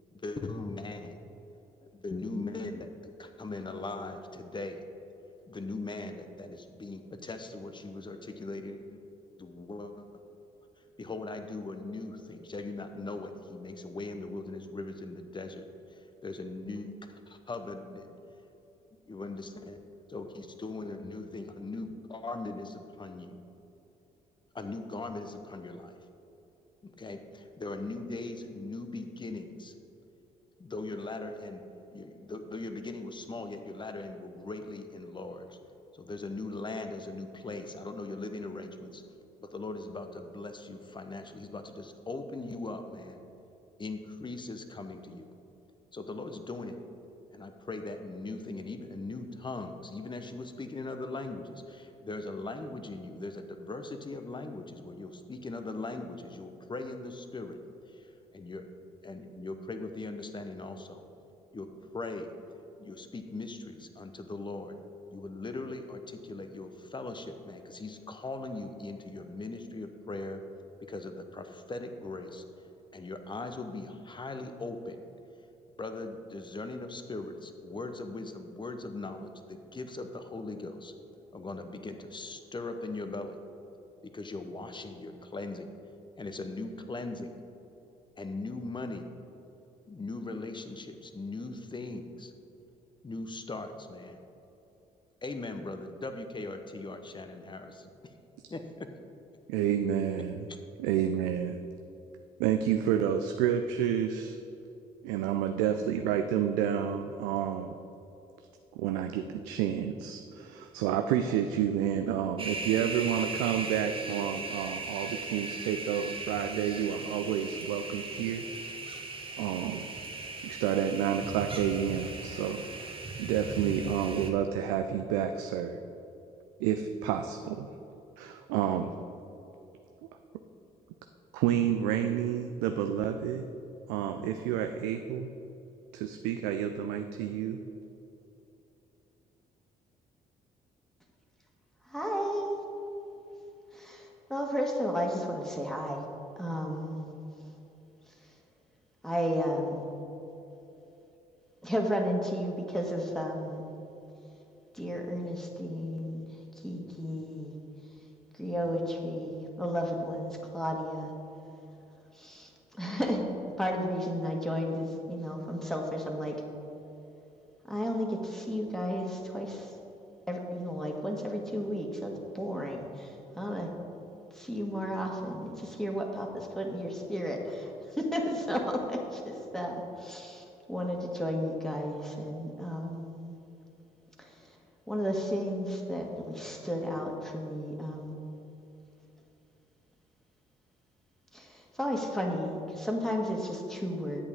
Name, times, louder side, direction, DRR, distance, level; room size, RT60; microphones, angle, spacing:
voice 1, 0.2-1.2 1.8-4.8 5.5-9.0 9.4-10.1 11.0-15.6 15.9-16.9 17.3-18.1 19.1-19.8 20.1-23.4 24.5-26.0 26.8-29.7 30.6-31.6 31.9-35.6 35.9-39.0 39.4-43.2 43.8-45.3 45.9-46.8 47.3-57.6 57.9-58.1 58.3-58.6 59.0-61.0 61.5-61.7 61.9-62.3 62.8-64.7 65.1-70.4 70.9-72.4 72.9-75.0 75.8-80.9 81.3-83.4 84.1-85.7 86.2-87.3 88.2-89.0 89.9-92.3 93.0-94.2 95.2-97.9 98.5-98.9 100.5-100.6, left 2 dB, 25° left, 7 dB, 0.9 m, -40 dB
voice 2, 99.5-100.5 100.8-101.6 102.4-104.4 105.0-107.8 108.8-118.5 119.4-119.9 120.4-122.6 123.2-125.8 126.6-127.7 128.2-128.9 131.3-133.5 133.9-135.3 135.9-137.6, right 9 dB, 80° right, 7 dB, 0.4 m, -30 dB
sound 1, 112.4-124.3, right 3 dB, 30° right, 1.2 m, -38 dB
voice 3, 141.9-142.6 143.7-146.1 146.4-147.0 149.0-149.8 151.6-153.6 154.7-156.2 156.6-157.6 158.3-161.1 162.1-163.2 163.6-166.4 167.7-169.7 170.3-173.7 174.3-183.4 184.2-184.6 184.9-188.2 191.3-194.2, equal, 5° left, 0 dB, 1.8 m, -33 dB
9.8 x 8.0 x 3.6 m, 2.9 s
hypercardioid pair, 50°, 18 cm